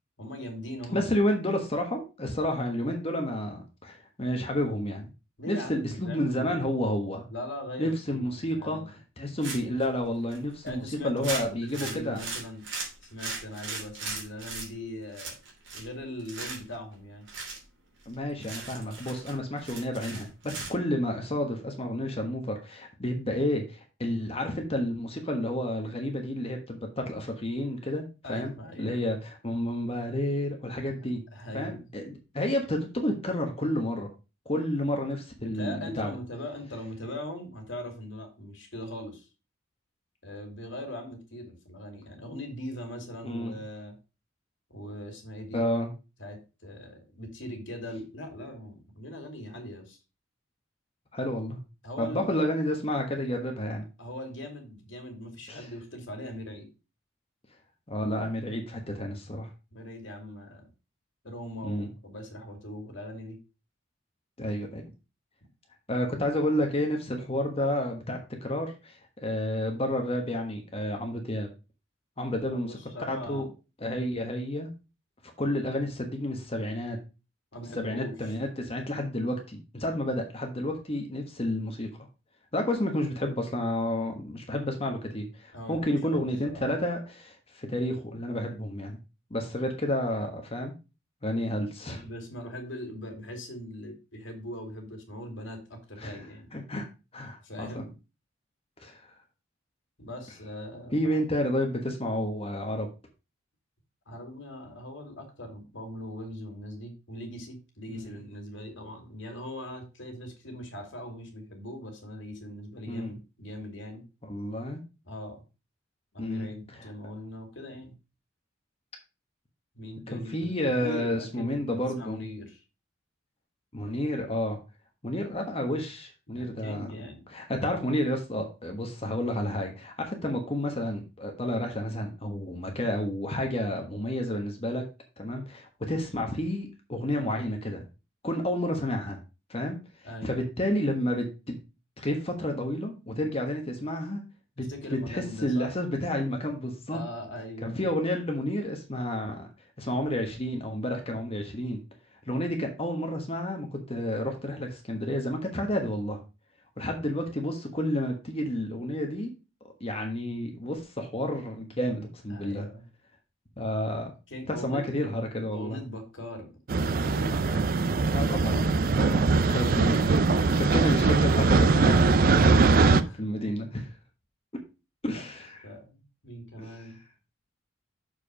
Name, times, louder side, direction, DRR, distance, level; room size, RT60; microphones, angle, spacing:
voice 1, 0.2-1.1 5.4-6.7 7.3-8.9 10.6-12.6 13.0-15.4 15.7-17.3 28.2-29.0 30.8-31.8 35.4-39.3 40.2-43.9 44.7-45.6 46.2-50.0 51.8-52.3 54.0-56.7 59.7-60.7 61.2-63.4 72.5-73.5 77.5-78.4 85.5-86.6 91.8-96.5 97.4-97.9 100.0-101.2 104.1-114.1 115.0-115.4 116.1-117.9 119.7-122.6 126.3-127.2 140.0-140.4 144.6-145.8 146.9-147.8 162.3-162.9 164.3-164.9 165.5-167.8 168.9-169.2 170.3-171.1 172.5-173.5 175.1-175.2 175.6-177.0, left 1 dB, 65° left, 3 dB, 2.6 m, -40 dB
voice 2, 0.9-5.1 5.5-7.3 7.8-12.2 18.1-31.2 31.5-34.1 34.4-36.1 43.2-43.6 45.5-45.9 51.1-51.6 52.0-53.9 55.5-55.6 57.9-59.5 61.6-61.9 64.4-64.8 65.9-71.5 72.2-72.8 73.1-73.5 73.8-74.7 75.4-77.0 77.7-81.9 82.5-89.0 89.3-90.7 91.2-92.0 96.0-96.2 96.5-96.9 97.1-97.8 98.8-99.0 100.9-102.9 107.9-108.1 112.9-113.1 114.2-114.8 116.2-116.9 120.1-122.2 123.7-124.6 125.0-126.9 127.3-134.8 135.2-137.8 138.2-139.2 139.5-139.8 140.2-141.6 142.0-144.2 144.6-147.0 147.6-149.5 149.8-151.8 152.3-156.2 156.8-159.3 159.8-162.7 163.6-164.1 164.5-165.8 168.1-172.6 172.9-173.9 175.0-175.7 176.6-176.9, left 1 dB, 30° left, 3 dB, 1.3 m, -30 dB
sound 1, 9.4-9.8 10.3-10.4 10.7-10.8 11.2-14.7 15.1-15.9 16.2-16.7 17.3-17.6 18.0-18.1 18.4-20.7, right 4 dB, 65° right, 3.1 m, -37 dB
sound 2, 166.7-173.0, right 3 dB, 45° right, 0.4 m, -22 dB
6.9 x 4.7 x 5.1 m, 0.30 s
head